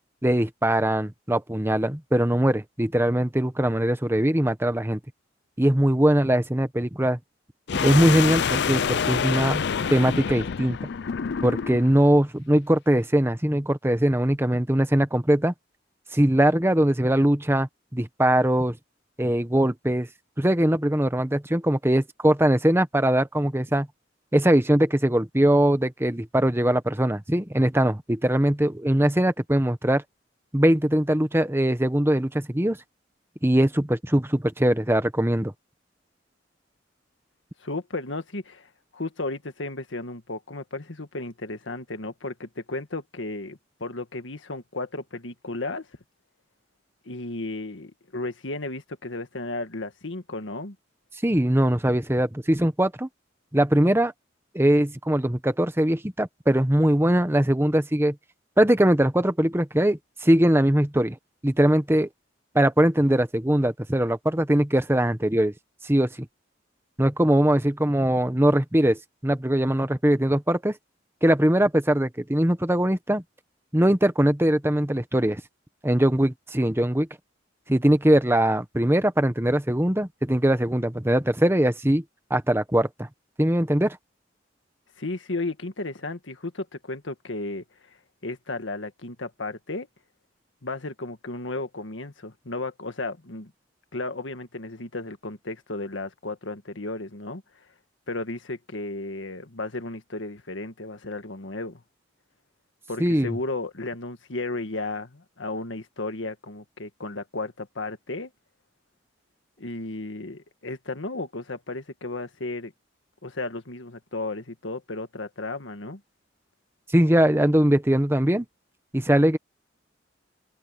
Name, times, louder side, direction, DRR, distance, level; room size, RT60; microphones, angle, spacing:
voice 1, 0.2-5.0 5.6-7.2 7.8-9.6 9.9-10.8 11.4-15.5 16.1-18.8 19.2-20.1 20.4-23.9 24.3-30.0 30.5-32.8 33.4-35.5 51.2-53.1 53.5-54.1 54.5-58.1 58.6-61.2 61.4-62.1 62.5-65.5 65.8-66.1 67.0-70.8 71.2-73.2 73.7-75.4 75.8-77.1 77.7-82.0 82.3-83.1 83.4-84.0 103.0-103.3 116.9-118.5 118.9-119.4, right 1 dB, 15° right, 1.3 m, -21 dB
sound 1, 7.7-12.0, left 6 dB, 65° left, 0.5 m, -26 dB
voice 2, 37.6-45.9 47.1-50.8 85.0-87.6 88.2-89.9 90.6-93.5 93.9-97.4 98.1-101.8 102.9-108.3 109.6-112.7 113.2-116.0, left 2 dB, 90° left, 1.8 m, -34 dB
open air
head